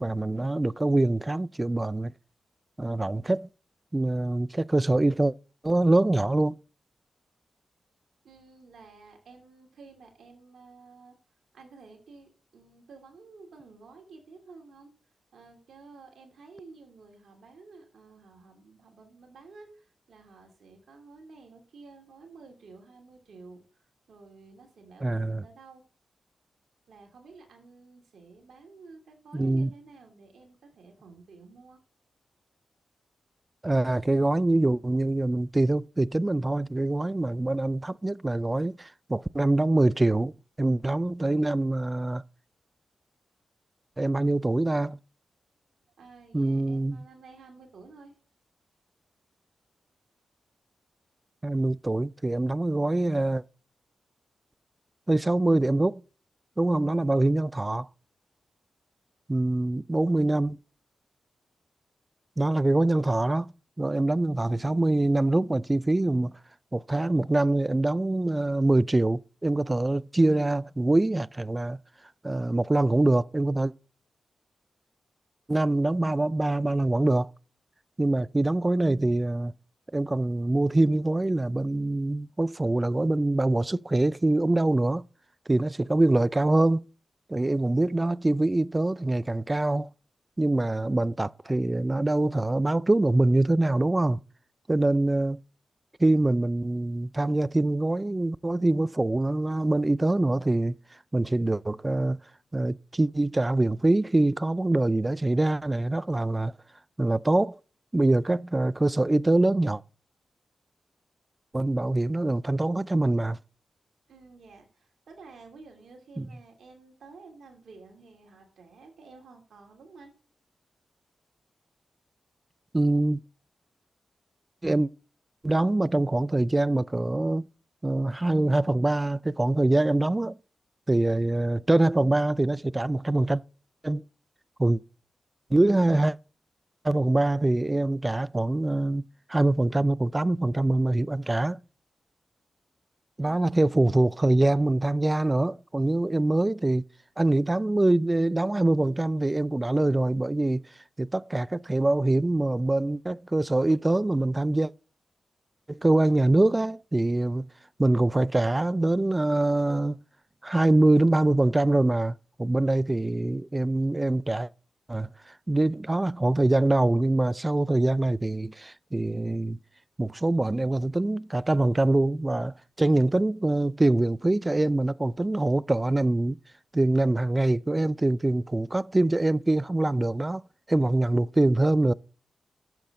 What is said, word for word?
và mình nó được cái quyền khám chữa bệnh uh, rộng khắp uh, các cơ sở y tế lớn nhỏ luôn. Ừ, là em khi mà em uh, anh có thể chi, um, tư vấn từng gói chi tiết hơn không? Ờ, chứ em thấy nhiều người họ bán á, ờ, họ họ họ b- bán á, là họ sẽ có gói này gói kia, gói mười triệu hai mươi triệu rồi nó sẽ bảo vệ mình À, ở đâu, là không biết là anh sẽ bán các gói đó như ừ, thế nào để em có thể thuận tiện mua. à, cái gói ví dụ như giờ mình tùy theo tùy chính mình thôi, thì cái gói mà bên anh thấp nhất là gói một năm đóng mười triệu, em đóng tới năm uh, em bao nhiêu tuổi ta? À, dạ em um, năm nay hai mươi tuổi thôi. hai mươi tuổi thì em đóng cái gói uh, tới sáu mươi thì em rút, đúng không? Đó là bảo hiểm nhân thọ, um, bốn mươi năm, đó là cái gói nhân thọ đó. Rồi em đóng nhân thọ thì sáu mươi năm rút, và chi phí thì một một tháng một năm thì em đóng uh, mười triệu, em có thể chia ra thành quý, hoặc hoặc là uh, một lần cũng được, em có thể năm đóng ba ba ba ba lần vẫn được. Nhưng mà khi đóng gói này thì uh, em còn mua thêm cái gói là bên gói phụ, là gói bên bảo hộ sức khỏe khi ốm đau nữa, thì nó sẽ có quyền lợi cao hơn. Tại vì em cũng biết đó, chi phí y tế thì ngày càng cao, nhưng mà bệnh tật thì nó đâu thể báo trước được mình như thế nào, đúng không? Cho nên uh, khi mình mình tham gia thêm gói gói thêm gói phụ nó, nó bên y tế nữa, thì mình sẽ được ờ, ờ, chi trả viện phí khi có vấn đề gì đó xảy ra, này rất là là là tốt. Bây giờ các ờ, cơ sở y tế lớn nhỏ bên bảo hiểm nó đều thanh toán hết cho mình mà. Ừ, dạ. Tức là ví dụ như khi mà em tới em nằm viện thì họ trả cho em hoàn toàn đúng không anh? Ừ, em đóng mà trong khoảng thời gian mà cỡ uh, hai hai phần ba cái khoảng thời gian em đóng á, thì ờ, trên hai phần ba thì nó sẽ trả một trăm phần trăm, còn dưới hai hai hai phần ba thì em trả khoảng uh, hai mươi phần trăm, hay còn tám mươi phần trăm mình bảo hiểm anh trả. Đó là theo phụ thuộc thời gian mình tham gia nữa. Còn như em mới thì anh nghĩ tám mươi để đóng hai mươi phần trăm thì em cũng đã lời rồi, bởi vì thì tất cả các thẻ bảo hiểm mà bên các cơ sở y tế mà mình tham gia, các cơ quan nhà nước á, thì mình cũng phải trả đến uh, hai mươi đến ba mươi phần trăm rồi mà. Còn bên đây thì em em trả à, đó là khoảng thời gian đầu, nhưng mà sau thời gian này thì thì một số bệnh em có thể tính cả trăm phần trăm luôn, và chẳng những tính ờ, tiền viện phí cho em, mà nó còn tính hỗ trợ nằm tiền nằm hàng ngày của em, tiền tiền phụ cấp thêm cho em khi không làm được đó, em vẫn nhận được tiền thêm nữa.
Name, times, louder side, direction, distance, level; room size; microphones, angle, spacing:
voice 1, 0.0-2.1 2.8-3.5 3.9-5.3 5.6-6.6 25.0-25.4 29.3-29.7 33.6-40.3 40.6-42.2 44.0-45.0 46.3-47.0 51.4-53.4 55.1-56.0 56.6-57.9 59.3-60.6 62.4-66.3 66.7-71.8 72.2-73.7 75.5-77.3 78.0-79.5 79.9-85.1 85.5-86.8 87.3-89.9 90.4-94.2 94.7-95.4 96.0-100.8 101.1-102.2 102.5-106.5 107.0-107.6 107.9-109.8 111.5-113.4 116.2-116.3 122.7-123.2 124.6-124.9 125.4-127.4 127.8-130.4 130.9-133.4 133.8-134.0 134.6-134.8 135.5-136.1 136.8-139.0 139.3-141.6 143.2-146.8 147.2-150.6 151.0-154.7 155.7-157.5 157.8-160.0 160.4-164.5 164.9-165.1 165.5-169.6 170.0-176.4 176.7-180.4 180.7-181.9, right 2 dB, 25° right, 0.4 m, -24 dB
voice 2, 8.2-11.2 11.5-14.9 15.3-25.8 26.9-31.8 46.0-48.1 114.1-120.1 143.2-143.6, right 4 dB, 80° right, 2.9 m, -51 dB
10.5 x 7.5 x 3.8 m
cardioid pair, 55°, 0 cm